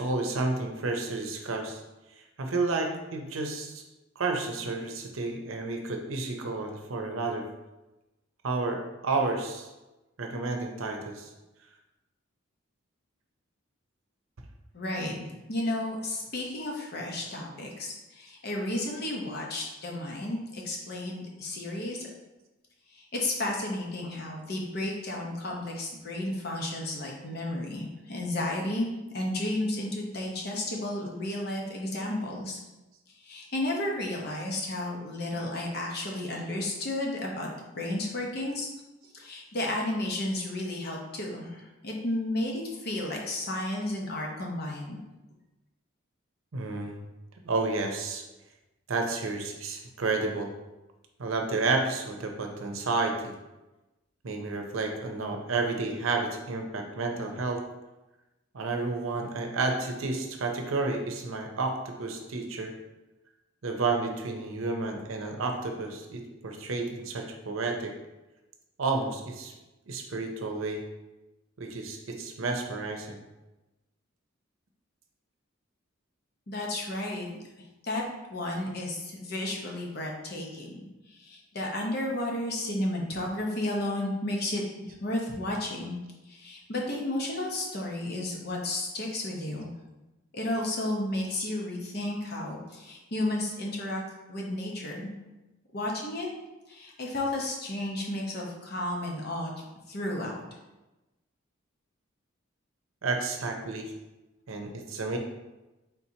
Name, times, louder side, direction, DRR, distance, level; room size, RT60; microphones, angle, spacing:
voice 1, 0.0-1.8 2.2-3.8 4.2-7.4 8.4-9.7 10.2-11.3 46.5-47.0 47.4-48.2 48.9-50.5 51.2-53.3 54.2-57.6 58.5-62.7 63.6-67.9 68.8-69.5 69.9-70.8 71.6-73.2 103.0-103.9 104.5-105.2, right 3 dB, 80° right, 3 dB, 0.7 m, -31 dB
voice 2, 14.7-15.1 15.5-22.1 22.9-28.9 29.1-32.6 33.2-37.5 37.8-38.7 39.1-45.0 76.5-77.3 77.8-78.0 78.3-84.6 85.0-86.0 86.3-89.7 90.3-94.0 94.3-95.2 95.7-96.3 96.7-100.4, left 1 dB, 50° left, -1 dB, 0.9 m, -32 dB
4.3 x 3.8 x 2.8 m, 1.0 s
head